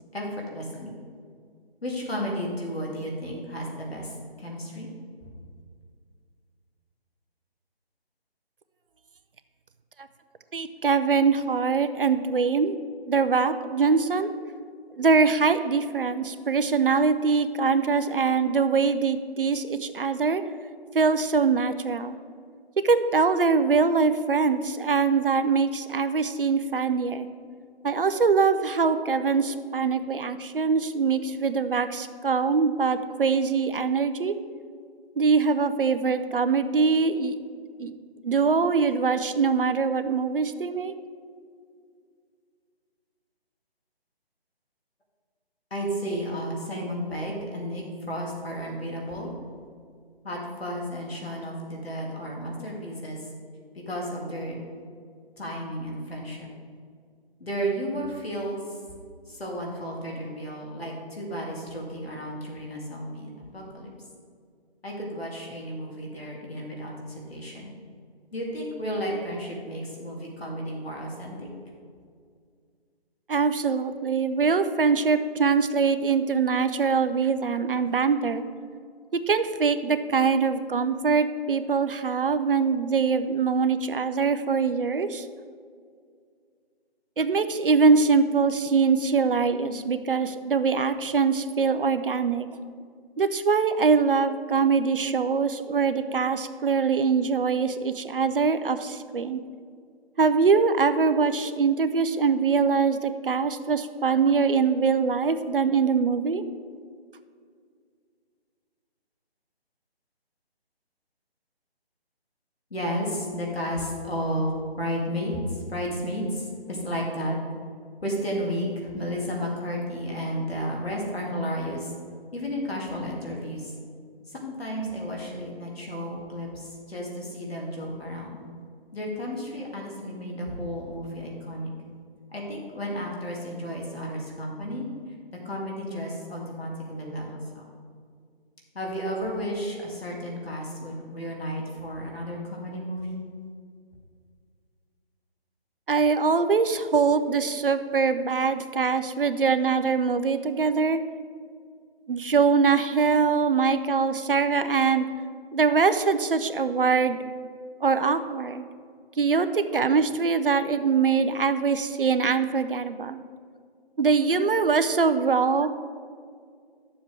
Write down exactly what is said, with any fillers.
effortlessly. Which comedy duo do you think has the best chemistry? Definitely Kevin Hart and Dwayne, The Rock Johnson. Their height difference, personality, contrast, and the way they tease each other feels so natural. You can tell they're real life friends, and that makes every scene funnier. I also love how Kevin's panic reactions mix with The Rock's calm but crazy energy. Do you have a favorite comedy y- y- duo you'd watch no matter what movies they make? I'd say uh, Simon Pegg and Nick Frost are unbeatable. Hot Fuzz and Shaun of the Dead are masterpieces because of their timing and friendship. Their humor feels so unfiltered and real, like two buddies joking around during a zombie apocalypse. I could watch any movie there again without hesitation. Do you think real life friendship makes movie comedy more authentic? Absolutely. Real friendship translates into natural rhythm and banter. You can fake the kind of comfort people have when they've known each other for years. It makes even simple scenes hilarious because the reactions feel organic. That's why I love comedy shows where the cast clearly enjoys each other off screen. Have you ever watched interviews and realized the cast was funnier in real life than in the movie? Yes, the cast of Bridesmaids, Bridesmaids is like that. Kristen Wiig, Melissa McCarthy, and the rest are hilarious, even in casual interviews. Sometimes I watch late night show clips just to see them joke around. Their chemistry honestly made the whole movie iconic. I think when actors enjoy each other's company, the comedy just automatically levels up. Have you ever wished a certain cast would reunite for another comedy movie? I always hope the super bad cast will do another movie together. Jonah Hill, Michael, Sarah, and the rest had such a weird or awkward, chaotic chemistry that it made every scene unforgettable. The humor was so raw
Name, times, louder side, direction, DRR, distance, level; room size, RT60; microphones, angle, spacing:
voice 1, 0.5-0.9 1.8-4.1 4.4-4.9 45.7-49.3 50.2-53.2 53.9-54.6 55.4-56.5 57.4-58.6 59.3-63.9 64.8-67.7 68.3-71.5 112.7-117.4 118.0-121.9 122.3-123.7 124.3-128.4 128.9-131.7 132.3-134.9 135.4-137.7 138.7-143.2, equal, 70° left, -2 dB, 2.6 m, -32 dB
voice 2, 10.5-12.8 13.1-14.3 14.9-20.4 20.9-22.2 22.8-27.3 27.8-34.4 35.2-37.4 37.8-37.9 38.2-40.9 73.3-78.4 79.1-85.3 87.2-92.5 93.2-99.4 100.2-106.4 145.9-151.0 152.1-155.1 155.5-157.2 157.8-158.7 159.2-163.2 164.0-165.7, right 5 dB, 60° right, 11 dB, 0.6 m, -23 dB
11.5 x 7.2 x 3.4 m, 2.1 s
figure-of-eight pair, 150°, 31 cm